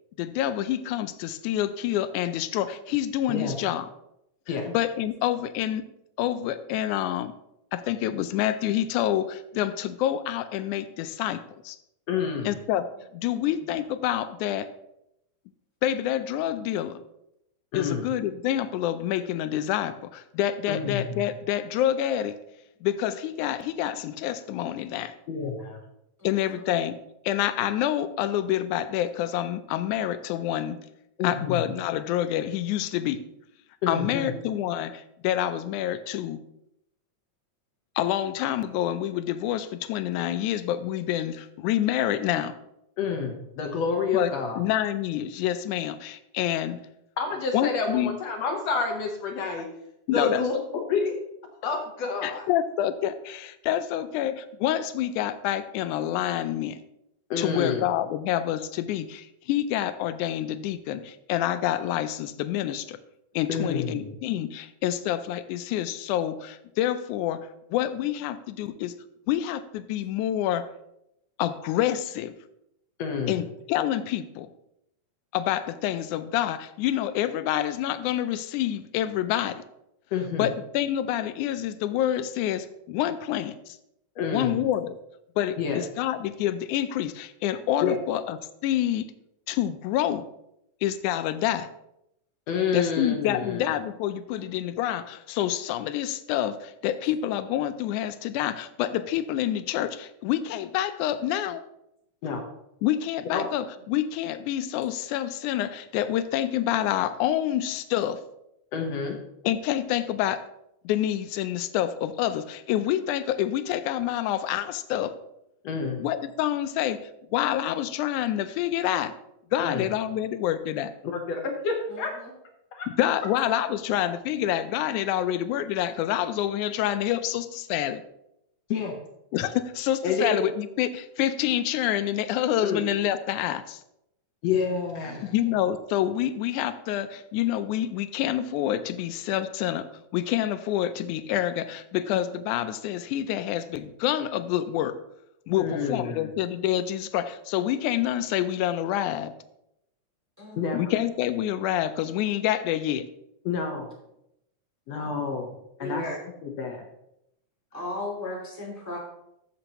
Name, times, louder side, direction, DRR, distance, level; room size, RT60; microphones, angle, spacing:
voice 1, 0.2-3.9 4.5-5.9 6.2-7.3 7.7-11.8 12.5-12.9 13.1-14.7 15.8-17.0 17.7-22.4 22.8-25.1 26.2-27.0 27.3-30.8 31.2-33.2 33.9-36.4 38.0-42.6 44.1-44.3 44.6-46.8 47.5-48.2 50.1-50.4 52.2-56.8 57.4-63.0 63.4-68.9 69.3-70.7 71.4-72.3 73.3-74.5 75.3-79.6 80.3-83.8 84.3-84.9 85.4-89.1 89.5-90.3 90.8-91.7 92.7-101.6 102.8-108.2 109.4-110.5 110.9-115.1 116.0-117.0 117.3-119.1 119.5-120.9 123.0-128.0 129.3-133.8 135.2-145.0 145.5-149.3 150.7-153.1, left 12 dB, 90° left, 12 dB, 2.0 m, -27 dB
voice 2, 12.1-12.5 17.7-18.1 20.7-21.2 25.3-25.8 31.2-31.6 33.8-34.3 43.0-44.6 47.2-49.7 50.1-50.6 50.9-51.2 51.6-52.5 57.3-57.9 63.5-64.1 73.0-73.4 80.1-80.5 84.2-84.6 85.6-85.8 87.8-88.0 92.5-93.7 102.2-102.4 103.3-103.5 108.7-109.2 115.6-116.0 119.6-119.9 121.0-122.1 122.7-122.9 128.7-129.0 130.0-130.5 132.6-132.8 134.4-135.3 145.6-146.3 150.6-150.8 153.5-153.9 154.9-155.5 155.8-156.1 156.4-156.9, left 5 dB, 65° left, 3 dB, 1.9 m, -28 dB
voice 3, 135.0-135.5 150.4-150.9 154.9-155.1 155.8-156.2 157.7-159.0, left 1 dB, 5° right, -3 dB, 1.7 m, -37 dB
13.0 x 6.9 x 2.9 m, 0.82 s
omnidirectional pair, 3.4 m